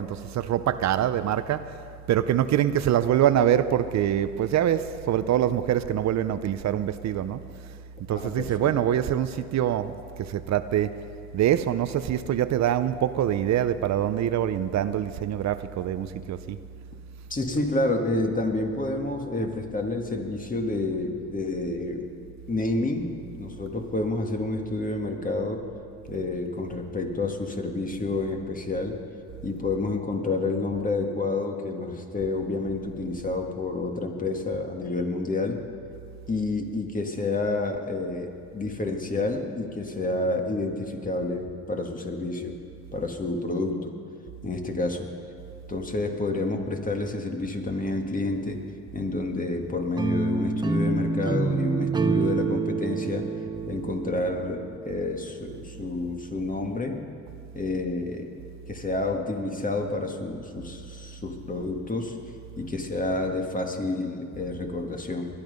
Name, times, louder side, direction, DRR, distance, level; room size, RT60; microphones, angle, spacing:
voice 1, 0.0-1.8 2.1-7.4 8.1-11.0 11.3-16.6, right 11 dB, 65° right, 12 dB, 0.6 m, -24 dB
voice 2, 8.1-8.7 17.3-22.1 22.5-25.7 26.1-29.0 29.4-35.6 36.3-42.6 42.9-44.0 44.4-45.1 45.7-48.6 48.9-53.2 53.7-57.0 57.5-58.3 58.7-62.2 62.6-65.3, left 2 dB, 25° left, 3 dB, 1.8 m, -29 dB
sound 1, 50.0-55.1, right 4 dB, 15° right, 0.7 m, -27 dB
21.0 x 11.5 x 5.3 m, 2.4 s
cardioid pair, 90°, 30 cm